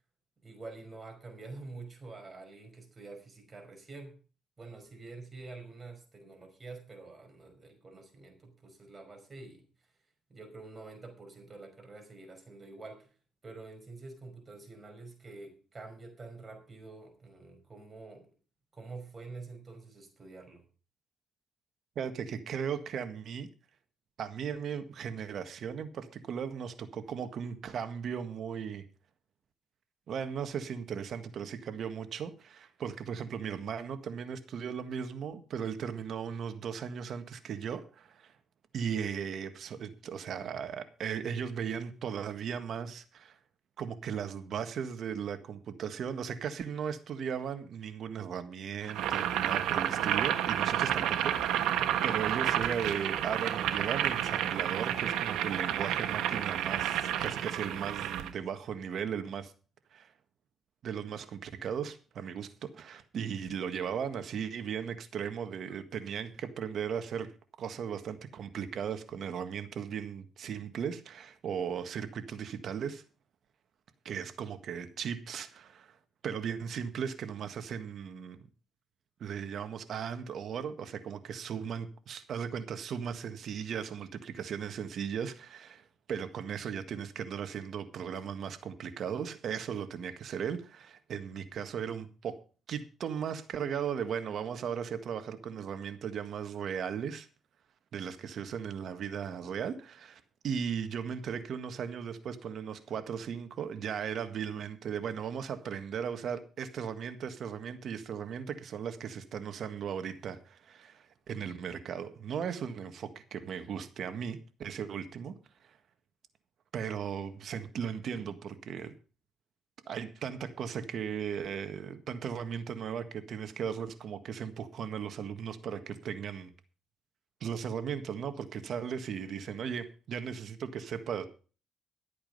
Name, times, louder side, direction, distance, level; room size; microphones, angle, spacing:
voice 1, 0.4-4.2 4.6-9.7 10.3-13.1 13.4-18.3 18.7-20.6, right 3 dB, 30° right, 5.2 m, -47 dB
voice 2, 22.0-23.5 24.2-28.9 30.1-38.3 38.7-43.4 43.8-59.5 59.9-60.1 60.8-67.3 67.6-73.0 74.1-76.0 76.2-78.4 79.2-92.4 92.7-97.3 97.9-115.8 116.7-118.9 119.9-126.5 127.4-131.3, right 7 dB, 65° right, 1.6 m, -37 dB
Boiling, 48.9-58.3, right 11 dB, 90° right, 1.3 m, -30 dB
12.5 x 8.7 x 5.5 m
cardioid pair, 90°, 0 cm